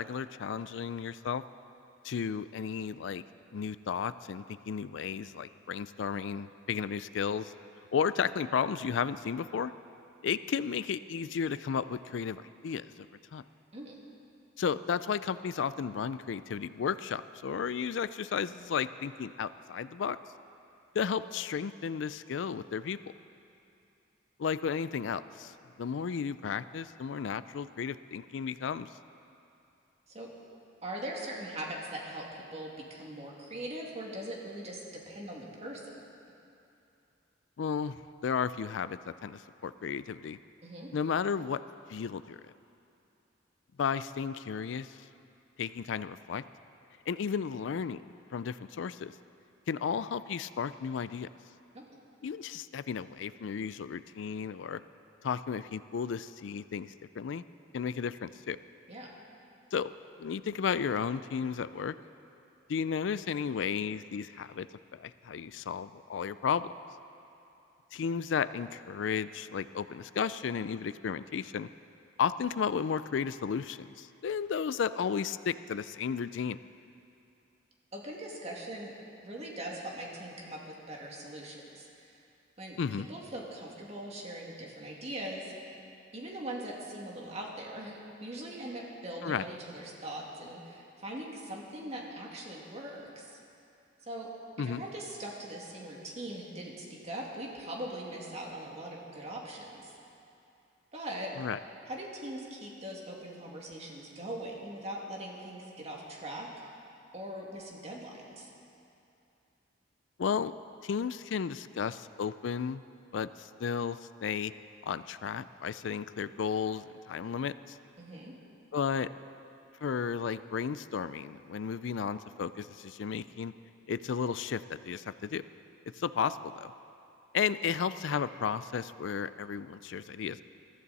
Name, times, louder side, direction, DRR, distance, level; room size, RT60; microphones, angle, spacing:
voice 1, 0.0-1.4 2.0-3.2 3.5-7.5 7.9-9.7 10.2-13.1 13.3-13.4 14.6-20.2 20.9-23.0 24.4-25.5 25.8-28.9 37.6-38.0 38.2-40.4 40.9-41.6 41.9-42.4 43.8-45.0 45.6-46.4 47.1-49.1 49.7-51.3 52.2-54.8 55.2-57.4 57.7-58.6 59.7-59.9 60.2-62.0 62.7-64.7 65.0-66.7 67.9-71.7 72.2-76.6 82.8-83.1 89.2-89.4 94.6-94.8 101.4-101.6 110.2-110.5 110.8-112.8 113.1-114.5 114.8-117.8 118.7-119.1 119.8-123.5 123.9-125.4 126.0-126.7 127.3-130.4, left 6 dB, 75° left, 15 dB, 0.4 m, -33 dB
voice 2, 30.8-32.3 32.5-36.0 40.6-40.9 51.7-51.8 58.9-59.1 77.9-78.9 79.2-82.2 82.6-82.8 83.1-85.8 86.1-93.4 94.0-94.3 94.6-99.9 100.9-101.3 101.9-106.5 107.1-108.5 118.0-118.3, right 1 dB, 35° right, -2 dB, 2.3 m, -41 dB
22.0 x 14.0 x 4.1 m, 2.7 s
head